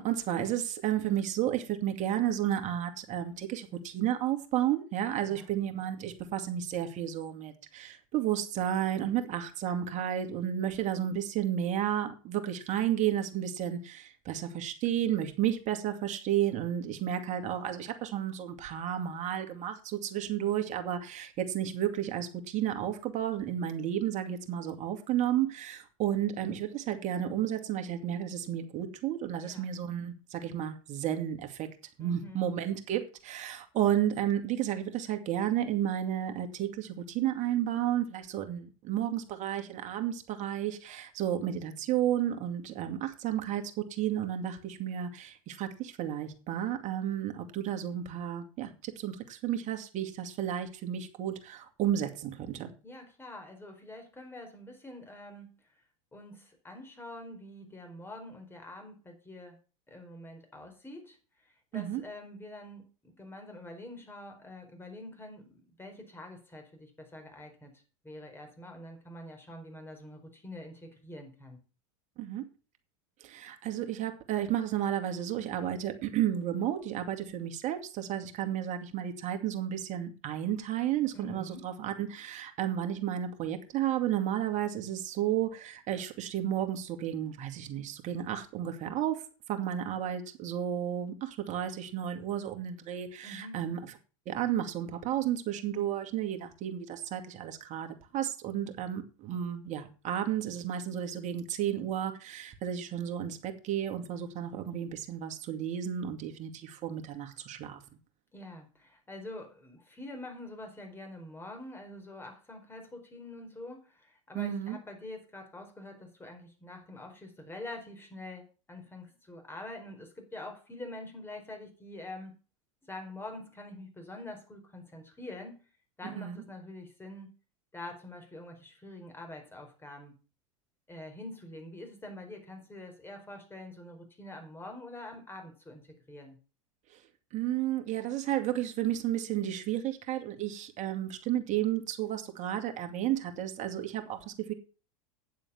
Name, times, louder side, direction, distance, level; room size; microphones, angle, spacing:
voice 1, 0.0-31.7 32.0-52.7 61.7-62.0 72.2-72.4 73.2-93.9 94.3-107.8 114.3-114.8 126.0-126.4 137.3-144.5, right 11 dB, 45° right, 2.4 m, -32 dB
voice 2, 5.2-5.5 29.4-29.7 32.0-32.4 52.8-55.7 56.1-59.6 59.9-61.2 61.4-71.6 81.1-81.6 93.2-93.6 108.3-122.3 122.8-125.6 126.0-127.3 127.7-130.1 130.9-136.4, left 1 dB, 15° left, 4.6 m, -46 dB
9.4 x 7.6 x 7.2 m
hypercardioid pair, 100°, 17 cm